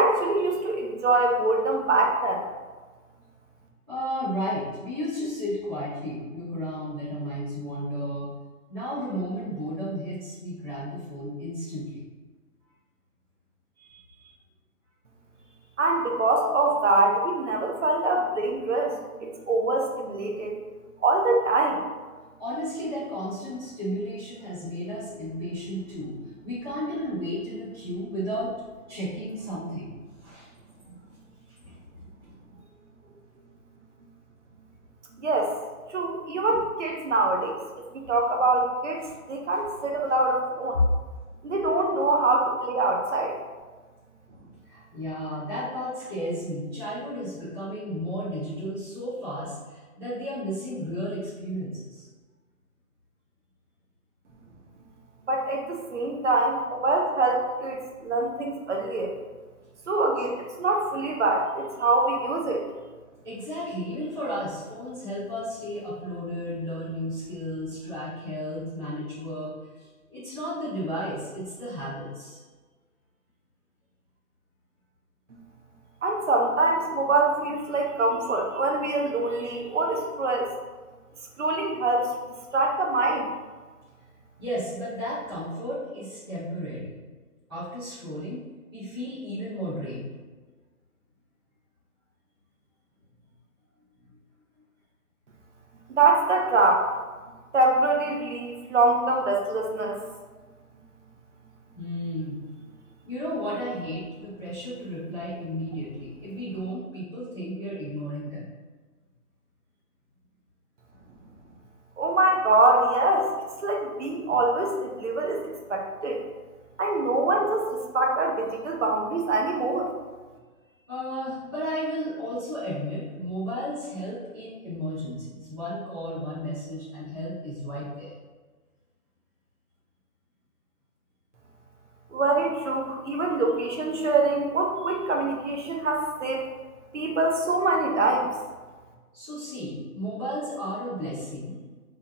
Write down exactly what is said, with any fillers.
actually used to enjoy boredom back then. Uh, right. We used to sit quietly, look around, let our minds wander. Now, the moment boredom hits, we grab the phone instantly. And because of that, we never felt our brain rest. It's overstimulated all the time. Honestly, that constant stimulation has made us impatient too. We can't even wait in a queue without checking something. Yes, true. Even kids nowadays, if we talk about kids, they can't sit without a phone. They don't know how to play outside. Yeah, that part scares me. Childhood is becoming more digital so fast that they are missing real experiences. But at the same time, mobiles help kids learn things earlier. So again, it's not fully bad, it's how we use it. Exactly, even for us, phones help us stay uploaded, learn new skills, track health, manage work. It's not the device, it's the habits. And sometimes mobile feels like comfort when we are lonely or stressed. Scrolling helps distract the mind. Yes, but that comfort is temporary. After scrolling, we feel even more drained. That's the trap. Temporary relief, long term restlessness. Hmm. You know what I hate? The pressure to reply immediately. If we don't, people think we are ignoring them. Oh my god, yes, it's like being always available is expected. And no one just respect our digital boundaries anymore. Uh, but I will also admit mobiles help in emergencies. One call, one message, and help is right there. Very true. Even location sharing or quick communication has saved people so many times. So, see, mobiles are a blessing,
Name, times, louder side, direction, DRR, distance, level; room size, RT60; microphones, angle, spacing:
voice 1, 0.0-2.4 15.8-20.5 21.0-21.8 35.1-35.5 35.9-37.6 37.9-39.0 39.3-40.8 41.4-43.3 55.3-59.2 59.9-62.6 76.0-80.5 81.4-82.1 82.5-83.3 95.9-96.9 97.5-100.0 112.0-113.3 113.6-115.4 115.7-116.2 116.8-119.9 132.1-136.5 136.9-138.3, right 2 dB, 55° right, 1 dB, 0.7 m, -24 dB
voice 2, 3.9-8.3 8.7-12.0 13.8-14.3 15.5-15.6 22.4-26.2 26.4-28.5 28.9-29.9 30.2-30.5 31.6-31.7 39.0-39.1 40.8-40.9 44.6-52.0 63.2-72.4 84.4-87.0 87.5-88.4 88.7-90.1 101.7-102.4 103.0-108.5 114.3-114.4 120.9-128.1 139.1-141.6, equal, 15° right, -18 dB, 1.2 m, -33 dB
3.4 x 2.8 x 3.4 m, 1.3 s
hypercardioid pair, 175°, 44 cm